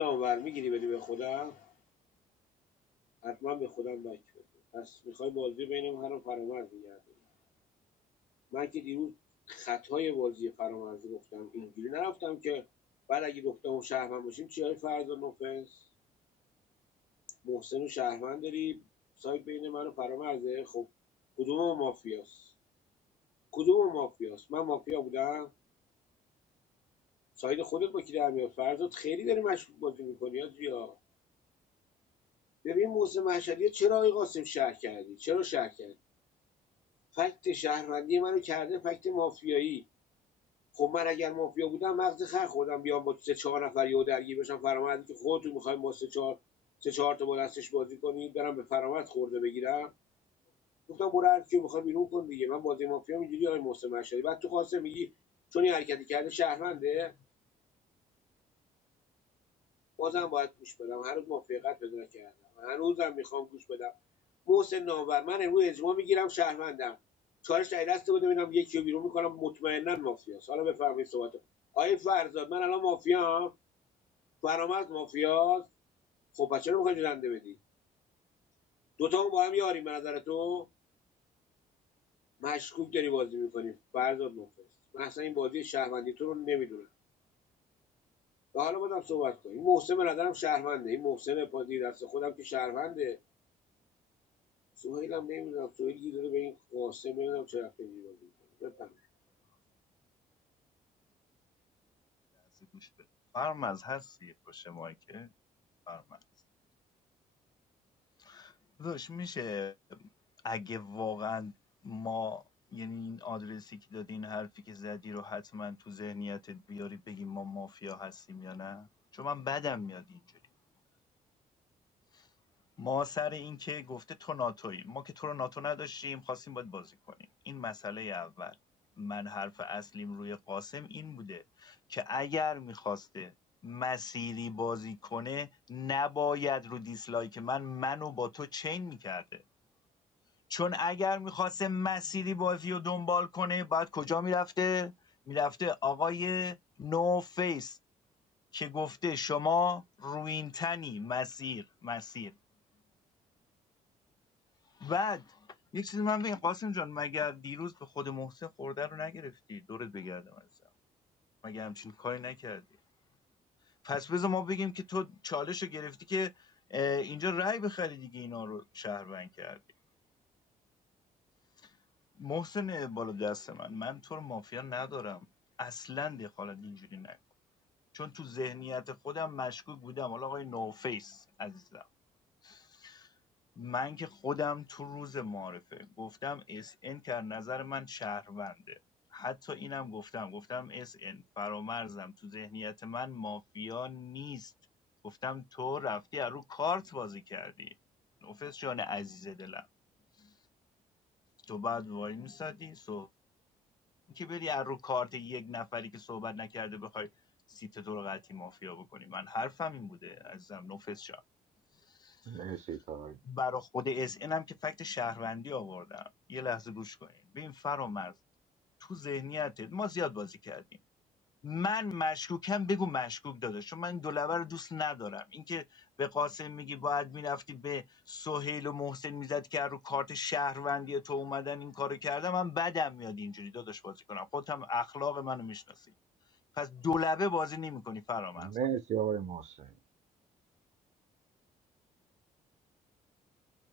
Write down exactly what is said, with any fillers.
نامور میگیری بدی به خودم؟ حتما به خودم بک بده. پس میخوای بازی بین من و فرامرز بگردی. من که دیروز خطای بازی فرامرز گفتم، اینجوری نرفتم که بعد اگه دختمون شهروند باشیم چی های فرض و نفس محسن و شهروند داری، سایت بین من و فرامرزه. خب کدوم مافیاست؟ کدوم مافیاست؟ من مافیا بودم؟ سایت خودت با کی در میاد؟ فرضت خیلی داری مشکوک بازی میکنی یا ببین محسن مشهدی چرا آقای قاسم شهر کردی؟ چرا شهر کردی؟ فکت شهروندی منو کرده فکت مافیایی. خب من اگر مافیا بودم مغز خر خودم بیام با سه چهار نفر یهو درگیر بشم، فرامرزی که خودتون میخوایم با سه چهار سه چهار تا با دستش بازی کنید برم به فرامرز خورده بگیرم. گفتم برو هر کی میخواد بیرون کن دیگه. من بازی مافیا میجوری آقای محسن مشهدی. بعد تو قاسم میگی چون این حرکتی کرده شهرونده. بازم باید گوش بدم. هنوز موافقت پیدا نکردم. هنوزم میخوام گوش بدم. محسن نامور من امروز اجماع میگیرم شهروندم. چالش در دست بده ببینم یکی رو بیرون میکنم مطمئنا مافیاست. حالا بفهمید صحبتو. آیه فرزاد من الان مافیام. فرامرز مافیاست. خب بچه‌ها رو میخواید دنده بدید. دو تامون با هم یاریم به نظر تو؟ مشکوک داری بازی میکنیم فرزاد نفس. من اصلا این بازی شهروندی تو رو نمیدونم. و حالا بازم صحبت کنیم. این محسن به نظرم شهرونده. این محسن پادی دست خودم که شهرونده. سهیل هم نمیدونم. سهیل گیر داره به این قاسم نمیدونم چه رفته بازی میکنه. بفهم. فرمز هستی پشت مایکه؟ فرمز داشت میشه اگه واقعا ما یعنی این آدرسی که دادی این حرفی که زدی رو حتما تو ذهنیتت بیاری بگیم ما مافیا هستیم یا نه؟ چون من بدم میاد اینجوری. ما سر این که گفته تو ناتویی، ما که تو رو ناتو نداشتیم خواستیم باید بازی کنیم. این مسئله اول. من حرف اصلیم روی قاسم این بوده که اگر میخواسته مسیری بازی کنه نباید رو دیسلایک من منو با تو چین میکرده. چون اگر میخواسته مسیری بازی رو دنبال کنه باید کجا میرفته؟ میرفته آقای نو فیس که گفته شما روینتنی مسیر مسیر. بعد یک چیزی من بگم قاسم جان، مگر دیروز به خود محسن خورده رو نگرفتی؟ دورت بگردم ازم. مگر همچین کاری نکردی؟ پس بذار ما بگیم که تو چالش رو گرفتی که اینجا رأی بخری دیگه، اینا رو شهروند کردی. محسن بالا دست من من تو رو مافیا ندارم، اصلا دخالت اینجوری نکن، چون تو ذهنیت خودم مشکوک بودم. حالا آقای نوفیس عزیزم، من که خودم تو روز معارفه گفتم اس ان که نظر من شهرونده، حتی اینم گفتم گفتم اس ان فرامرزم تو ذهنیت من مافیا نیست. گفتم تو رفتی از رو کارت بازی کردی. نوفیس جان عزیز دلم، تو بعد وای میسادی صبح که بری از رو کارت یک نفری که صحبت نکرده بخوای سیت تو رو قطعی مافیا بکنی. من حرفم این بوده عزیزم نوفیس جان. برای خود اس ان هم که فکت شهروندی آوردم. یه لحظه گوش کنین. ببین فرامرز، تو ذهنیتت ما زیاد بازی کردیم، من مشکوکم بگو مشکوک داده، چون من دولبه رو دوست ندارم. اینکه به قاسم میگی باید میرفتی به سهیل و محسن میزد که رو کارت شهروندی تو اومدن این کارو کردم، من بدم میاد اینجوری داداش بازی کنم. خودت هم اخلاق منو میشناسی، پس دولبه بازی نمیکنی فرامرز. مرسی آقای محسن.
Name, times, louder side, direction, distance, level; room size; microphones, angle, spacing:
voice 1, 0.0-1.6 3.2-4.2 4.7-7.0 8.5-9.1 9.5-12.6 13.1-15.8 17.4-18.8 19.2-20.9 21.4-22.5 23.5-25.5 27.4-30.9 32.6-35.9 37.1-39.8 40.8-46.4 46.8-49.9 50.9-55.1 55.5-57.1 60.0-62.3 62.6-63.9 64.5-67.0 67.4-71.4 71.7-73.5 74.4-75.7 76.3-77.6 79.0-80.7 82.4-84.5 84.9-86.9 88.5-93.2 94.8-98.2 98.6-98.9, left 8 dB, 65° left, 0.6 m, -32 dB
voice 2, 103.3-105.3 105.9-106.0 108.2-108.5 108.8-110.0 110.4-111.5 111.8-112.4 112.7-118.9 119.1-120.2 122.8-126.9 127.5-128.5 129.0-133.3 133.6-139.4 140.5-144.9 145.3-147.8 148.5-152.3 154.8-155.4 155.7-160.4 161.4-162.6 163.8-166.3 166.7-169.6 172.2-175.3 175.6-177.2 177.9-181.8 182.4-183.1 183.6-188.7 189.1-194.5 195.0-197.7 198.2-199.6 201.5-203.1 204.2-207.1 207.5-211.2 212.0-212.4 213.2-216.0 216.3-217.1 217.3-218.1 218.8-220.6 221.4-235.6 236.6-238.5, left 5 dB, 30° left, 0.3 m, -36 dB
voice 3, 212.3-213.2 238.4-239.7, right 8 dB, 55° right, 0.4 m, -35 dB
2.0 x 2.0 x 3.0 m
cardioid pair, 110°, 14 cm